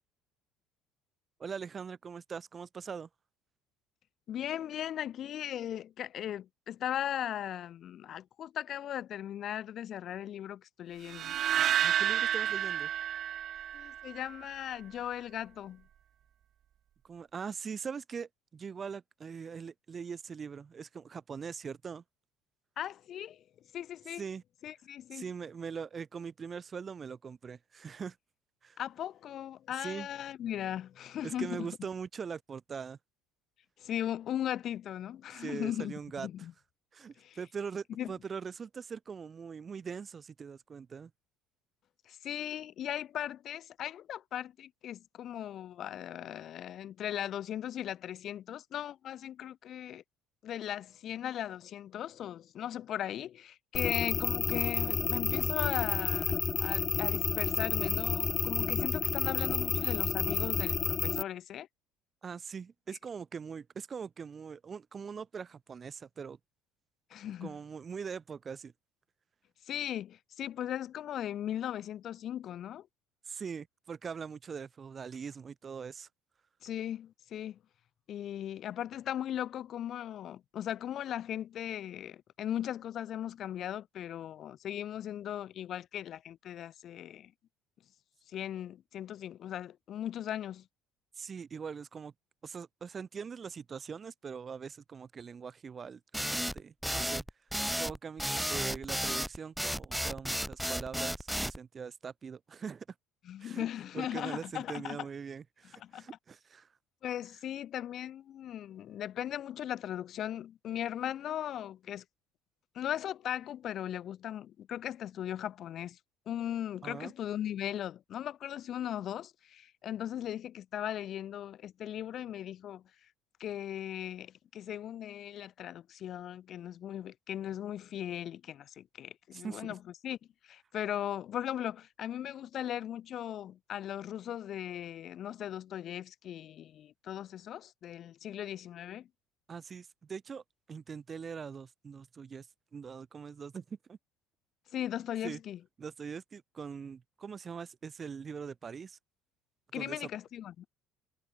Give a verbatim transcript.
Hola Alejandra, ¿cómo estás? ¿Cómo has pasado? Bien, bien, aquí eh, ca- eh, estaba, mm, ah, justo acabo de terminar de cerrar el libro que estoy leyendo. Ah, ¿qué libro estabas leyendo? Sí, se llama Yo el gato. ¿Cómo? Ah, sí, ¿sabes qué? Yo igual eh, eh, le- leí ese libro. Es como japonés, ¿cierto? Ah, sí, sí, sí, sí, Sí, sí, sí, sí, sí. me, me lo, eh, con mi primer sueldo me lo compré. ¿A poco? Sí, Ah, mira. es que me gustó mucho la portada. Sí, un, un gatito, ¿no? Sí, salió un gato. Pe- Pero, re- pe- pero resulta ser como muy, muy denso, si te das cuenta. Sí, y hay partes, hay una parte que es como ah, entre la doscientos y la trescientos, no, más bien creo que de la cien a la doscientos o no sé por ahí, que como que me empiezo a, a, a dispersarme, ¿no? Como que siento que están hablando mucho de los amigos del profesor ese. Ah, sí, es como que muy, es como que muy, un- como una ópera japonesa, pero como muy, muy de época, sí. Sí, sí, pues es como de mil novecientos cinco, ¿no? Sí, porque habla mucho del feudalismo y todo eso. Sí, sí. Y aparte está muy loco cómo, o sea, cómo la gente, en muchas cosas hemos cambiado, pero seguimos siendo igual que la gente de hace cien, ciento cinco, o sea, muchos años. Sí, igual es como, o sea, o sea, entiendes las situaciones, pero a veces como que el lenguaje igual, como te, no sé, como que a mí eh, la traducción como usaban muchas palabras, me sentía estápido, porque no las entendía muy bien. Pues sí, también depende mucho la traducción. Mi hermano, que es, no es otaku, pero le gusta, creo que hasta estudió japonés. Un, creo que Ah, estudió un nivel, o, no me acuerdo si uno o dos. Entonces le dije que estaba leyendo este libro y me dijo que, que según él la traducción, que no es muy, que no es muy fiel y que no sé qué. Y bueno, pues sí. Pero, por ejemplo, a mí me gusta leer mucho a los rusos de, no sé, Dostoyevsky y todos esos del siglo diecinueve. ah, sí, s- de hecho, intenté leer a dos, Dostoyevsky, no, ¿cómo es Dostoyevsky? Sí, Sí, Dostoyevsky. Dostoyevsky con, ¿cómo se llama? Es, es el libro de París, donde Crimen y esa, castigo, ¿no?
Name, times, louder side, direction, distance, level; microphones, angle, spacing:
voice 1, 1.4-3.1 11.8-12.9 17.0-22.0 24.2-24.4 25.1-28.2 28.6-28.8 29.8-30.1 31.2-33.0 35.4-36.3 36.9-41.1 62.2-66.4 67.2-68.7 73.3-76.1 91.2-92.1 92.4-97.2 97.8-98.2 98.5-102.9 103.4-103.7 103.9-106.7 116.8-117.1 129.3-129.8 139.5-140.4 140.7-142.5 142.7-144.0 145.2-145.4 145.8-149.0 149.7-150.1, right 6 dB, 35° right, 3.5 m, -42 dB
voice 2, 4.3-11.3 13.7-15.8 22.8-23.4 23.7-24.2 24.6-25.2 28.8-31.7 33.8-36.5 37.2-37.4 38.0-38.1 42.1-50.0 50.4-61.7 67.1-67.6 69.7-72.9 76.6-77.6 78.1-87.3 88.3-90.6 103.3-105.0 105.8-106.0 107.0-112.0 112.7-116.0 116.3-122.8 123.4-130.2 130.5-139.1 144.7-145.6 149.7-150.7, left 11 dB, 55° left, 4.4 m, -38 dB
sound 1, 11.1-14.3, right 10 dB, 50° right, 1.4 m, -30 dB
sound 2, 53.7-61.2, left 5 dB, 30° left, 2.1 m, -30 dB
sound 3, 96.1-101.6, equal, ahead, 2.4 m, -33 dB
supercardioid pair, 80°, 0 cm